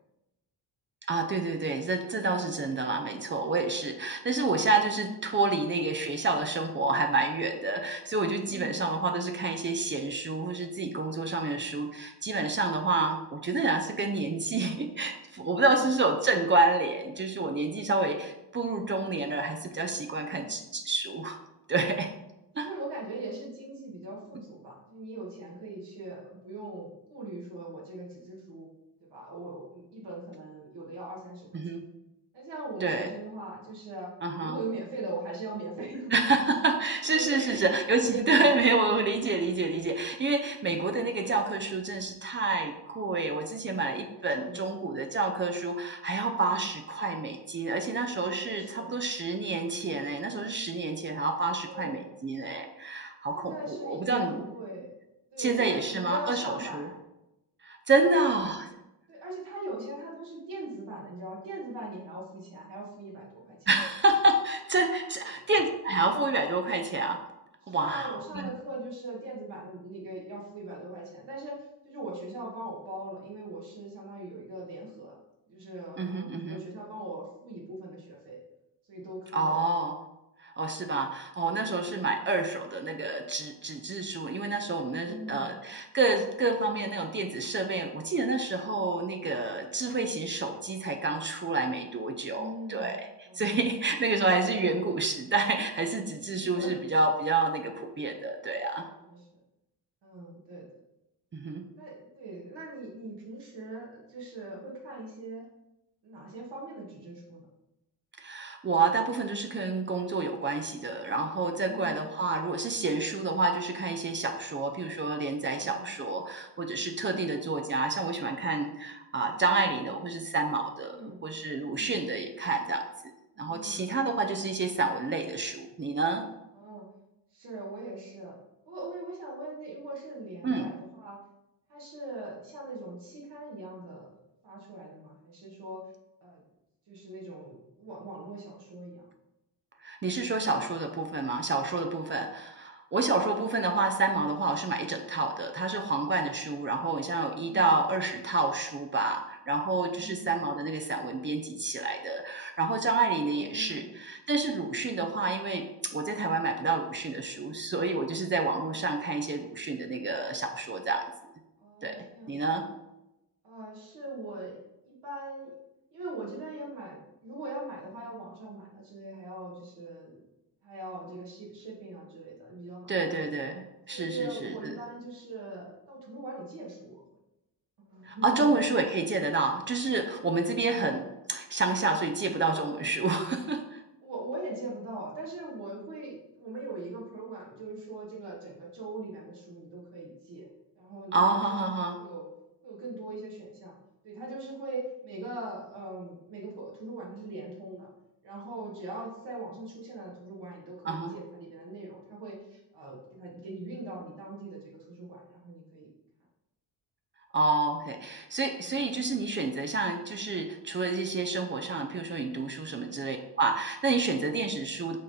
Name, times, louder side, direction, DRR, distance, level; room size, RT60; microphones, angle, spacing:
voice 1, 1.1-21.4 21.7-22.1 22.6-22.7 31.5-31.8 32.8-33.1 34.2-34.6 36.1-54.4 55.4-56.9 57.6-58.6 63.7-67.2 67.7-68.5 76.0-76.6 79.3-79.9 80.4-98.9 101.3-101.6 108.2-121.0 121.2-122.8 123.4-126.2 130.4-130.7 139.8-161.0 161.8-162.0 162.3-162.7 172.9-174.7 178.1-183.8 191.1-192.0 200.8-201.1 207.3-215.0, right 3 dB, 30° right, 5 dB, 0.6 m, -29 dB
voice 2, 8.4-8.8 11.2-11.7 15.6-15.9 20.1-20.5 22.5-28.7 29.0-31.7 32.3-34.1 34.4-36.2 37.1-37.6 38.1-38.6 44.1-44.6 46.3-46.6 48.4-48.9 51.6-52.1 53.3-54.9 55.3-57.0 57.9-58.3 58.6-58.7 59.1-63.7 67.6-75.2 75.5-78.4 78.9-79.7 80.6-80.7 84.9-85.6 92.2-93.0 93.3-94.0 96.2-96.8 98.9-99.4 100.0-100.6 101.7-105.4 106.0-107.5 111.5-112.1 115.4-115.9 120.9-121.2 121.6-122.0 123.4-123.9 126.5-126.9 127.3-128.3 128.7-131.2 131.7-135.8 136.2-136.4 136.9-139.1 143.4-143.7 147.4-147.8 149.9-150.5 153.3-153.9 158.5-158.8 161.6-162.4 163.4-165.5 165.9-170.2 170.6-173.2 173.9-177.0 177.8-178.5 180.5-180.9 184.0-190.5 190.8-192.3 192.6-193.7 194.0-197.9 198.2-205.9 208.4-208.7 212.8-213.0, right 2 dB, 70° right, -3 dB, 1.9 m, -41 dB
6.4 x 3.9 x 4.2 m, 0.91 s
cardioid pair, 115°, 41 cm